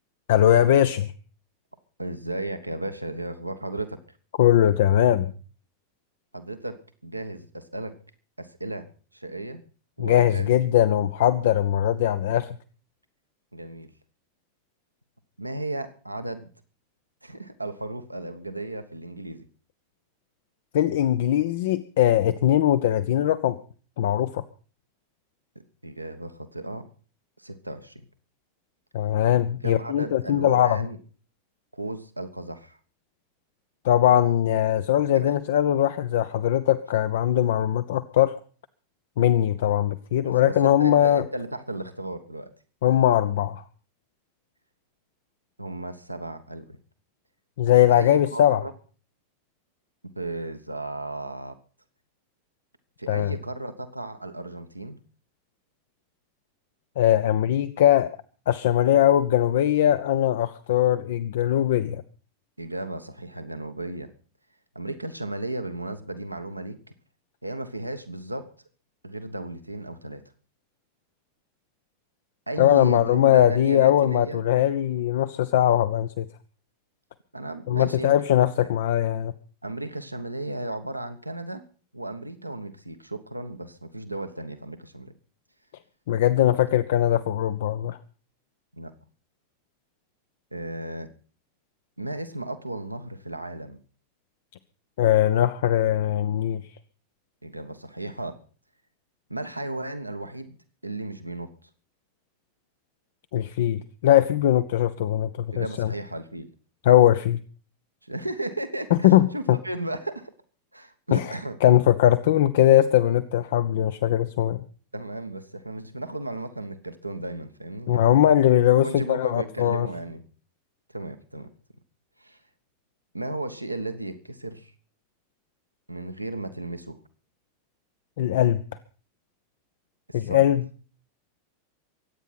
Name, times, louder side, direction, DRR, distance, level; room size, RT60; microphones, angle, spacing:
voice 1, 0.3-1.1 4.4-5.3 10.0-12.6 20.7-23.6 24.0-24.4 28.9-30.8 33.8-38.3 39.2-41.2 42.8-43.6 47.6-48.6 53.1-53.3 57.0-58.1 58.5-62.0 72.6-76.2 77.7-79.3 86.1-88.0 95.0-96.6 103.3-105.9 106.8-107.4 109.0-109.6 111.1-114.6 117.9-119.9 128.2-128.6 130.1-130.7, left 11 dB, 55° left, 13 dB, 0.8 m, -20 dB
voice 2, 2.0-4.0 6.3-8.0 8.4-9.6 10.0-10.5 13.5-13.9 15.4-16.5 17.2-19.4 25.8-26.9 27.4-28.0 29.6-31.0 31.7-32.8 35.1-35.3 40.2-42.5 45.6-46.8 47.8-48.7 50.2-51.6 53.0-55.0 62.6-64.1 64.7-66.8 67.4-68.5 69.0-70.2 72.5-74.4 77.3-78.1 78.6-78.7 79.6-81.6 81.9-85.1 88.8-88.9 90.5-91.1 92.0-93.8 97.4-98.4 99.3-100.5 100.8-101.5 105.5-106.5 108.0-110.3 110.7-111.6 114.9-118.2 118.8-120.2 120.9-121.5 122.2-122.4 123.1-124.7 125.9-127.0 130.1-130.5, right 2 dB, 85° right, 8 dB, 1.3 m, -34 dB
23.5 x 9.4 x 5.8 m, 0.40 s
figure-of-eight pair, 90°, 0 cm